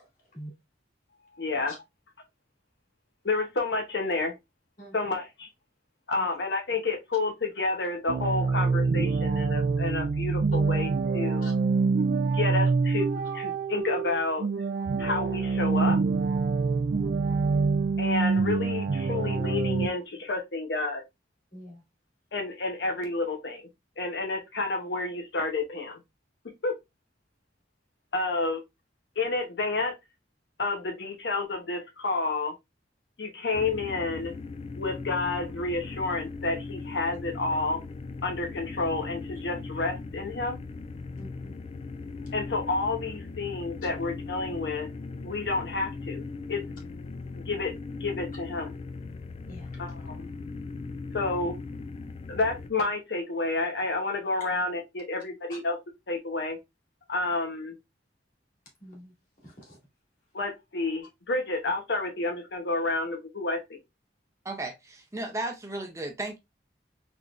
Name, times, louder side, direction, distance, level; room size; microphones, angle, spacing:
voice 1, 1.3-1.8 3.2-4.3 4.9-5.5 6.1-11.5 12.3-14.5 15.0-16.0 18.0-21.0 22.3-23.7 24.0-26.0 26.6-26.7 28.1-28.6 29.2-29.9 30.6-32.5 33.2-34.3 34.7-37.8 38.2-40.6 42.3-44.9 45.2-46.2 46.5-46.6 47.3-47.7 48.0-48.7 49.8-50.3 51.1-51.5 52.3-55.8 56.1-56.6 57.1-57.7 60.3-63.8, left 3 dB, 75° left, 0.8 m, -30 dB
sound 1, 8.1-19.9, right 4 dB, 65° right, 0.3 m, -26 dB
voice 2, 16.7-17.1 21.5-21.8 41.2-41.5 49.5-49.8 55.5-55.6 58.8-59.1 59.4-59.8, equal, 50° left, 2.1 m, -46 dB
cpu fan - piezo, 33.5-52.7, left 3 dB, 35° left, 0.3 m, -39 dB
voice 3, 64.4-66.4, right 2 dB, 15° right, 0.5 m, -34 dB
3.8 x 3.4 x 2.4 m
head